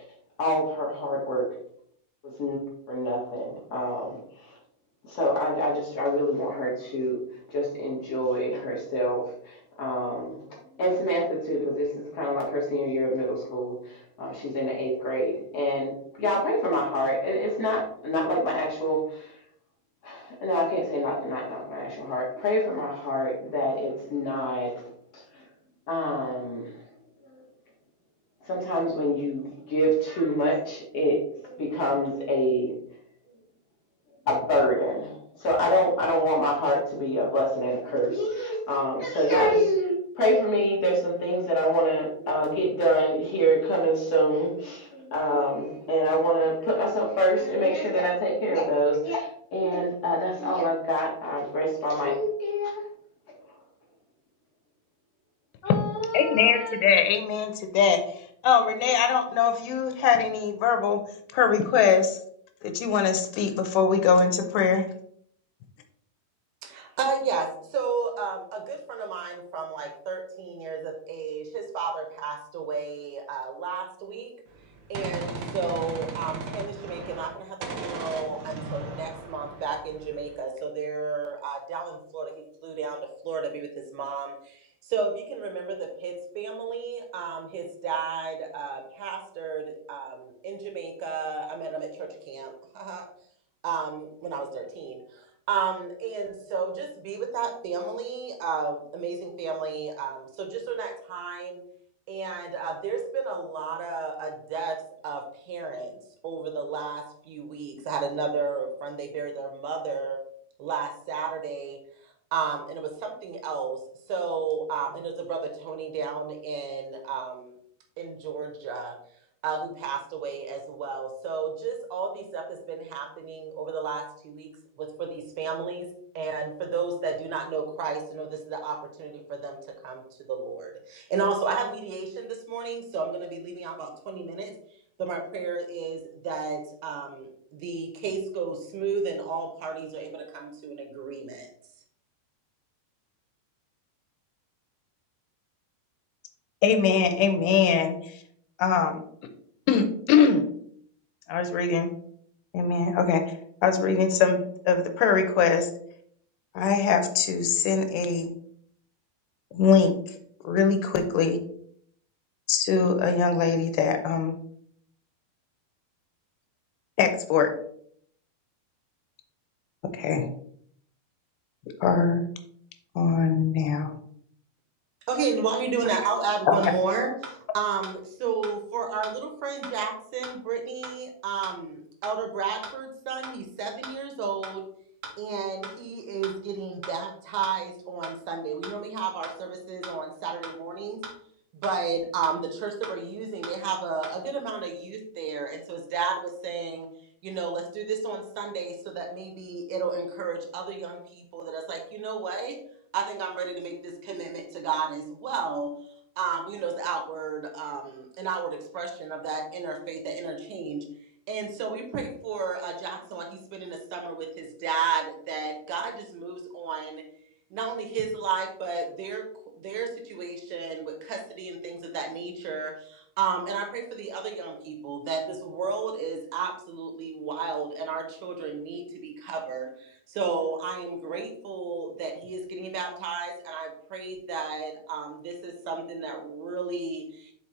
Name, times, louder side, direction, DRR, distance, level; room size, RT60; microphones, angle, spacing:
voice 1, 0.4-1.4 2.2-2.6 2.9-4.2 5.1-7.2 7.5-10.4 10.8-15.9 16.2-19.3 20.0-24.7 25.3-25.4 25.9-26.7 28.4-32.7 34.3-52.8 55.6-56.8, equal, 50° left, -4 dB, 2.2 m, -26 dB
voice 2, 56.1-58.0 58.4-61.0 61.3-62.2 62.6-64.9 146.6-148.0 148.6-149.0 149.7-150.5 151.3-151.9 152.5-153.2 153.6-155.7 156.6-158.3 159.5-159.9 160.4-161.4 162.5-164.4 167.0-167.5 169.9-170.3 171.8-172.2 173.0-173.9 176.5-176.7, left 6 dB, 85° left, 8 dB, 2.9 m, -22 dB
voice 3, 66.6-74.3 74.9-93.1 93.6-101.6 102.1-104.8 105.0-106.0 106.2-110.2 110.6-111.8 112.3-113.8 114.1-117.6 118.0-119.0 119.4-124.5 124.8-125.9 126.2-130.0 130.3-134.5 135.0-141.5 175.1-184.6 185.2-191.0 191.6-196.9 197.2-202.6 202.9-205.7 206.2-210.8 211.3-217.0 217.5-219.3 219.6-237.3, right 5 dB, 75° right, 4 dB, 2.8 m, -32 dB
Gunshot gunfire, 74.5-77.4 77.6-80.3, right 3 dB, 90° right, 1.5 m, -37 dB
sound 1, 176.6-176.7 177.2-177.3 177.8-177.9 178.4-178.5 179.0-179.1 179.6-179.7 180.2-180.3 180.8-180.9 181.4-181.5 182.0-182.1 182.6-182.7 183.2-183.3 183.8-183.9 184.4-184.5 185.0-185.1 185.6-185.7 186.2-186.3 186.8-186.9 187.4-187.5 188.0-188.1 188.6-188.7 189.2-189.3 189.8-189.9 190.4-190.5 191.0-191.1 191.6-191.7 192.2-192.3 192.8-192.9 193.4-193.5 194.0-194.1, right 4 dB, 60° right, 1.8 m, -38 dB
6.2 x 5.3 x 4.2 m, 0.62 s
omnidirectional pair, 4.8 m